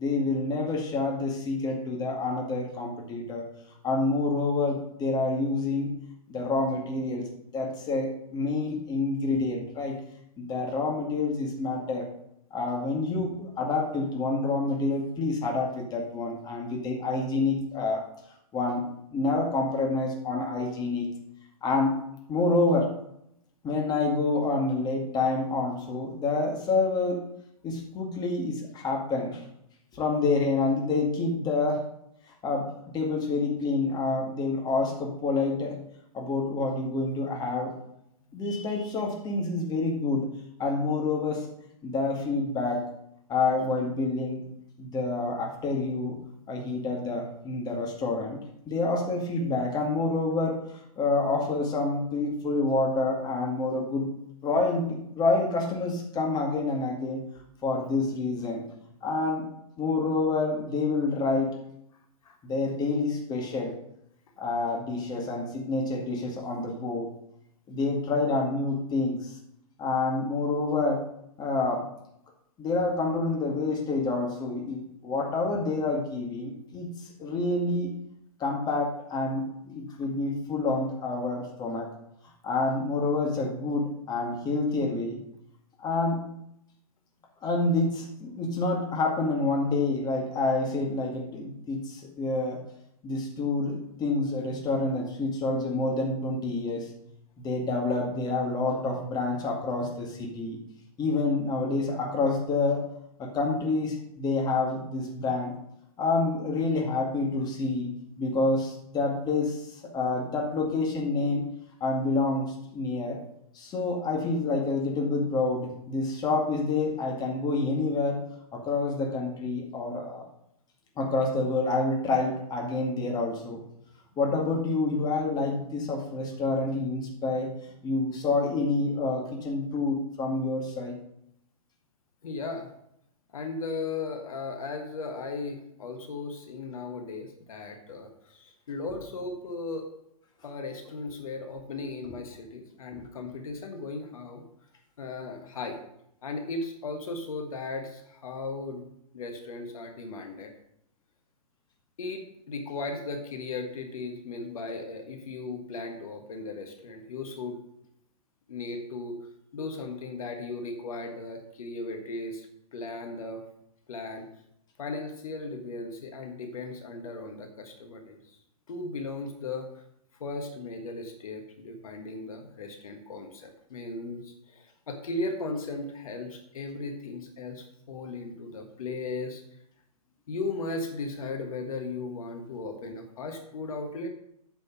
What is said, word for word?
They will never share the secret to the another competitor, and moreover, they are using the raw materials. That's a main ingredient, right? The raw materials is matter. Uh, when you adapt with one raw material, please adapt with that one and with the hygienic uh, one. Never compromise on hygienic. And moreover, when I go on the late time also, the server is quickly is happen from their end, and they keep the uh, tables very clean. Uh, they will ask a polite about what you're going to have. These types of things is very good, and moreover, the feedback uh, while building the after you uh, eat at the in the restaurant, they ask the feedback, and moreover uh, offer some free free water, and more a good royal royal customers come again and again for this reason. And moreover, they will write their daily special uh, dishes and signature dishes on the board. They tried out new things, and moreover, uh, they are controlling the wastage also. If whatever they are giving, it's really compact and it will be full on our stomach. And moreover, it's a good and healthier way. And and it's it's not happen in one day, like I said, like it, it's uh, these two things, a restaurant and sweet stalls, in more than twenty years they develop. They have a lot of branch across the city, even nowadays across the uh, countries they have this brand. I'm really happy to see, because that place uh, that location name and belongs near, so I feel like a little bit proud. This shop is there. I can go anywhere across the country or uh, across the world. I will try it again there also. What about you? You have like this of restaurant you inspire? You saw any uh, kitchen tour from your side? Yeah, and uh, uh, as uh, I also seeing nowadays that uh, lots of uh, uh, restaurants were opening in my cities and competition going how uh, high, and it's also so that's how restaurants are demanded. It requires the creativity means by uh, if you plan to open the restaurant, you should need to do something that you require the creativity, plan the plan, financial dependency and depends under on the customer needs. Two belongs the first major steps defining the restaurant concept. Means a clear concept helps everything else fall into the place. You must decide whether you want to open a fast food outlet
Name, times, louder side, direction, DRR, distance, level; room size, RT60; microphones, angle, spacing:
voice 1, 0.0-3.5 3.8-5.9 6.3-7.3 7.5-10.0 10.4-12.1 12.5-18.0 18.5-18.8 19.1-21.1 21.6-22.0 22.3-22.9 23.6-27.2 27.6-29.4 29.9-31.8 32.4-35.8 36.1-37.8 38.3-40.3 40.6-41.5 41.8-42.9 43.3-44.5 44.8-46.2 46.5-48.4 48.7-54.1 54.4-57.2 57.6-58.6 59.0-59.5 59.8-61.6 62.4-63.8 64.4-67.1 67.7-69.4 69.8-71.0 71.4-71.9 72.6-76.9 77.2-77.9 78.4-81.9 82.4-85.2 85.8-86.2 87.4-92.6 93.0-96.9 97.4-100.6 101.0-102.9 103.2-105.6 106.0-111.5 111.8-113.2 113.5-118.2 118.5-120.2 121.0-123.6 124.2-127.5 127.8-131.0 142.1-142.2 142.9-143.0, left 3 dB, 20° left, 1 dB, 2.0 m, -28 dB
voice 2, 132.2-132.7 133.3-139.9 140.4-144.4 145.0-145.8 146.2-148.9 149.1-150.5 152.0-157.6 158.5-159.2 159.5-162.5 162.7-163.4 163.9-164.2 164.8-168.4 168.7-169.8 170.2-179.4 180.3-184.1, left 3 dB, 65° left, 4 dB, 1.5 m, -36 dB
8.5 x 6.4 x 5.6 m, 0.76 s
figure-of-eight pair, 115°, 19 cm